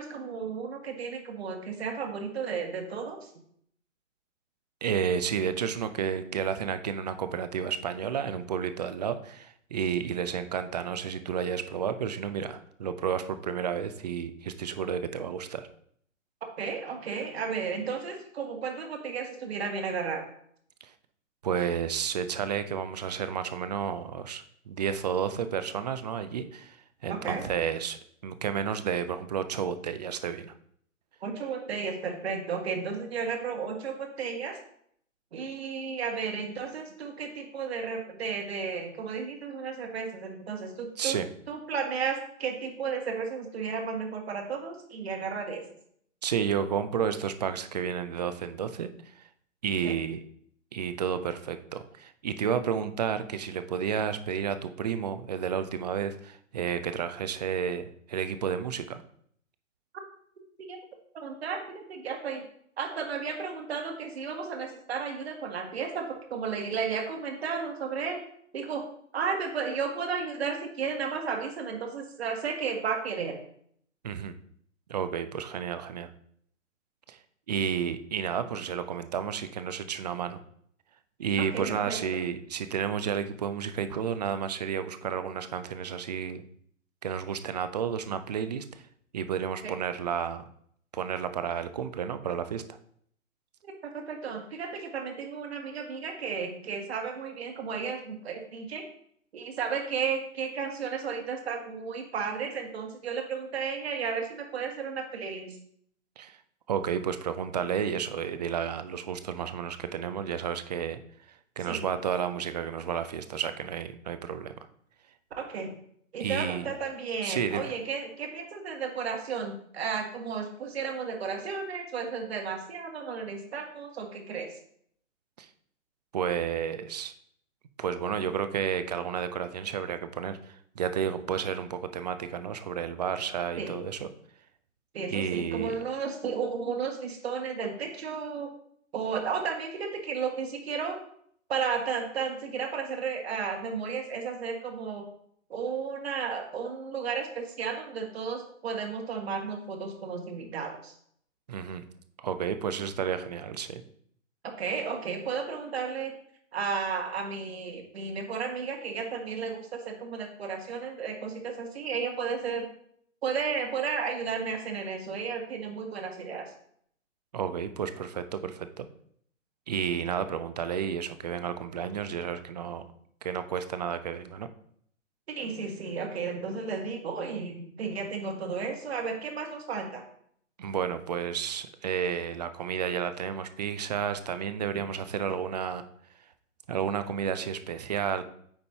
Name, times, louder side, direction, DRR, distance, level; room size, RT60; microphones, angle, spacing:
voice 1, 0.0-3.3 16.6-20.2 27.1-27.4 31.2-34.6 35.3-41.2 41.5-45.6 49.8-49.9 60.7-60.8 61.1-62.4 62.8-68.2 68.5-68.8 69.1-73.4 81.5-82.0 89.6-89.7 93.6-98.8 99.3-105.6 111.6-111.8 115.4-115.7 116.1-124.5 133.6-133.8 134.9-138.5 138.9-141.0 141.5-145.0 145.5-150.9 154.6-156.1 156.5-162.7 163.2-166.5 175.3-180.0 185.3-185.4, right 5 dB, 50° right, 3 dB, 1.7 m, -33 dB
voice 2, 4.8-15.7 20.8-20.9 21.4-26.8 27.0-28.0 28.2-30.5 41.0-41.3 46.2-48.9 49.6-50.2 50.7-59.0 74.0-74.3 74.9-76.1 77.1-77.2 77.5-80.4 81.2-86.4 87.0-88.8 89.1-90.5 90.9-92.6 106.2-106.4 106.7-111.0 111.6-114.5 116.2-116.7 117.2-117.7 125.4-125.5 126.1-127.1 127.8-134.1 135.1-135.8 151.5-151.8 152.2-153.8 167.3-168.9 169.7-172.8 173.2-174.5 180.6-185.8 186.7-188.2, right 8 dB, 35° right, 11 dB, 0.5 m, -31 dB
8.8 x 5.2 x 2.8 m, 0.66 s
figure-of-eight pair, 130°, 39 cm